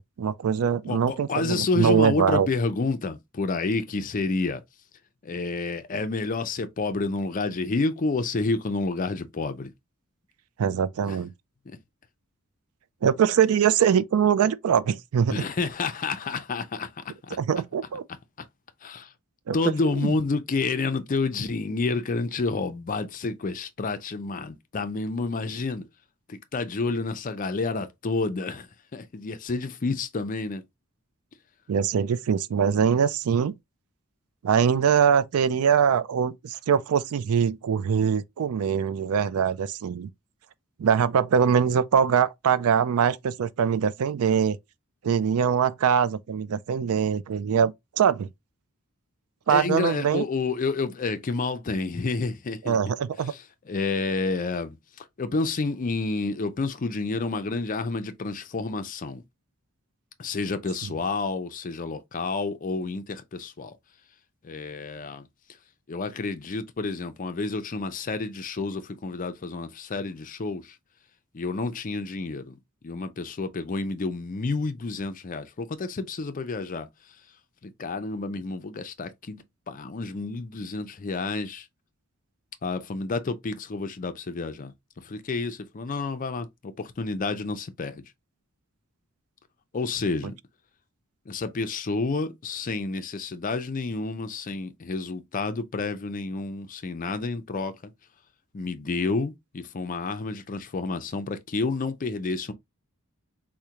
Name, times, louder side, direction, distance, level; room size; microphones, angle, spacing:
voice 1, 0.0-2.5 10.6-11.3 13.0-15.4 17.4-18.0 19.5-19.6 19.8-20.1 31.7-33.5 34.4-40.1 40.8-44.6 45.0-48.3 49.5-50.2 52.6-53.3, right 7 dB, 80° right, 0.4 m, -23 dB
voice 2, 0.9-4.6 5.2-9.7 11.0-11.2 11.7-11.8 15.3-16.9 17.3-17.4 18.8-19.1 19.5-25.9 26.3-30.6 49.5-52.8 53.3-53.4 53.7-59.2 60.2-63.7 64.4-65.2 65.9-70.8 71.3-72.6 72.8-76.9 77.6-81.7 82.6-84.7 85.0-88.0 89.7-90.3 91.3-97.8 98.5-102.5, left 3 dB, 40° left, 0.4 m, -29 dB
4.8 x 2.1 x 2.8 m
head